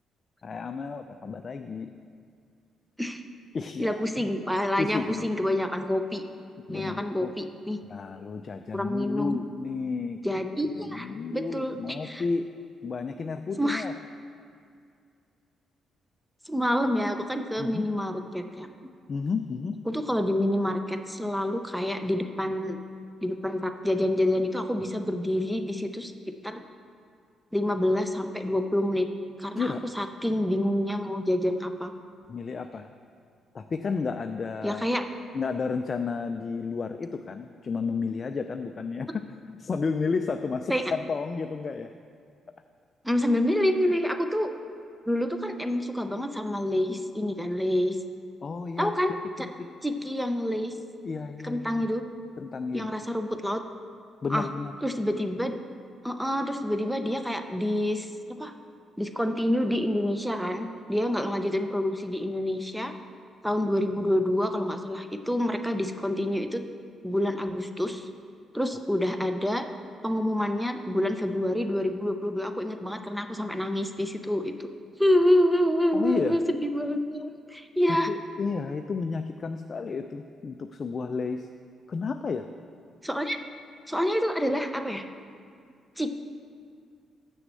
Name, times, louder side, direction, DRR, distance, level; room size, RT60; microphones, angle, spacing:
voice 1, 0.4-1.9 3.5-4.3 4.8-5.3 6.7-7.3 7.9-10.4 10.8-12.5 12.8-13.9 17.6-17.8 19.1-19.8 29.6-29.8 32.3-32.9 33.5-34.8 35.3-41.9 48.4-48.9 49.6-49.7 51.0-51.9 52.4-52.9 54.2-54.7 75.9-76.4 77.9-81.5 81.9-82.5, left 4 dB, 40° left, 7 dB, 0.4 m, -32 dB
voice 2, 3.8-6.2 6.7-7.8 8.7-9.4 10.2-12.2 13.6-13.8 16.5-18.7 19.9-22.8 23.2-26.6 27.5-29.1 29.4-31.9 34.6-35.1 40.7-40.8 43.0-44.5 45.1-48.0 48.8-49.5 49.8-50.7 51.4-52.0 52.7-53.6 54.3-54.5 54.8-55.6 56.0-58.1 58.4-58.5 59.0-62.9 63.4-66.6 67.0-68.1 68.5-69.7 70.0-74.7 75.0-78.1 83.0-83.4 83.9-85.0 86.0-86.2, left 1 dB, 5° right, 7 dB, 0.6 m, -27 dB
6.5 x 6.2 x 7.5 m, 2.3 s
cardioid pair, 95°, 0 cm